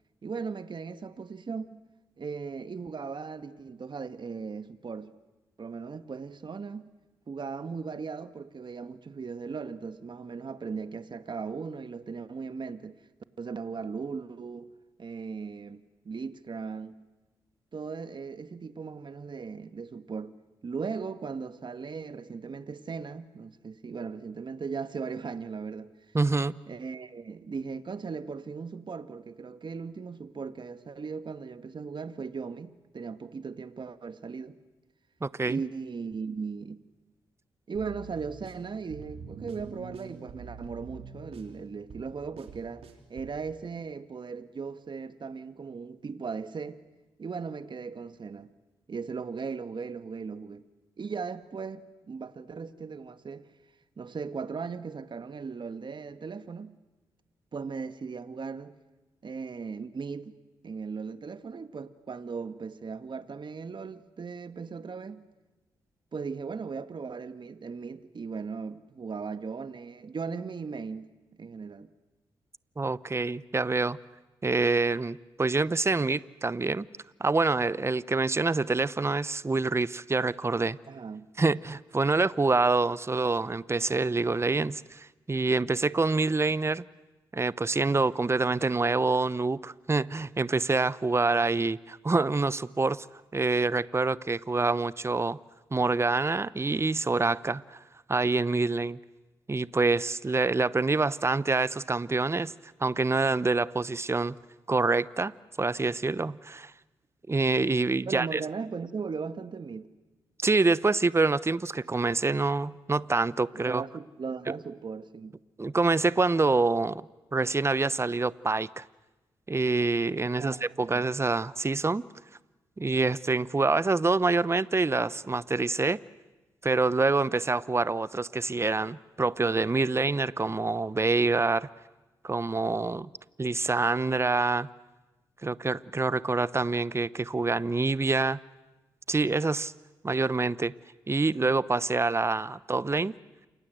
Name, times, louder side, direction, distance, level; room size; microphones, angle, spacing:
voice 1, 0.2-1.8 2.2-5.1 5.6-6.9 7.3-13.0 13.4-14.7 15.0-16.9 17.7-20.3 20.6-25.9 26.7-34.6 35.4-36.8 37.7-42.8 43.1-46.8 47.2-48.5 48.9-50.6 51.0-53.5 54.0-56.8 57.5-58.7 59.2-60.3 60.6-65.2 66.1-71.1 71.4-71.9 80.9-81.3 87.7-87.9 108.1-109.9 113.5-115.3 120.4-120.9, right 5 dB, 50° right, 1.8 m, -38 dB
voice 2, 26.1-26.5 35.2-35.6 72.8-74.0 74.4-76.9 77.2-80.8 81.4-86.8 87.3-93.1 93.3-95.4 95.7-97.8 98.1-99.0 99.5-102.5 102.8-104.4 104.7-105.3 105.6-106.7 107.3-108.4 110.4-113.8 115.6-117.0 117.3-118.8 119.5-122.0 122.8-126.0 126.6-131.7 132.2-133.1 133.4-134.7 135.4-138.4 139.1-139.7 140.0-140.7 141.1-143.1, right 3 dB, 25° right, 0.8 m, -26 dB
sound 1, 37.7-43.4, right 5 dB, 75° right, 3.5 m, -46 dB
28.5 x 26.0 x 8.0 m
hypercardioid pair, 40°, 10 cm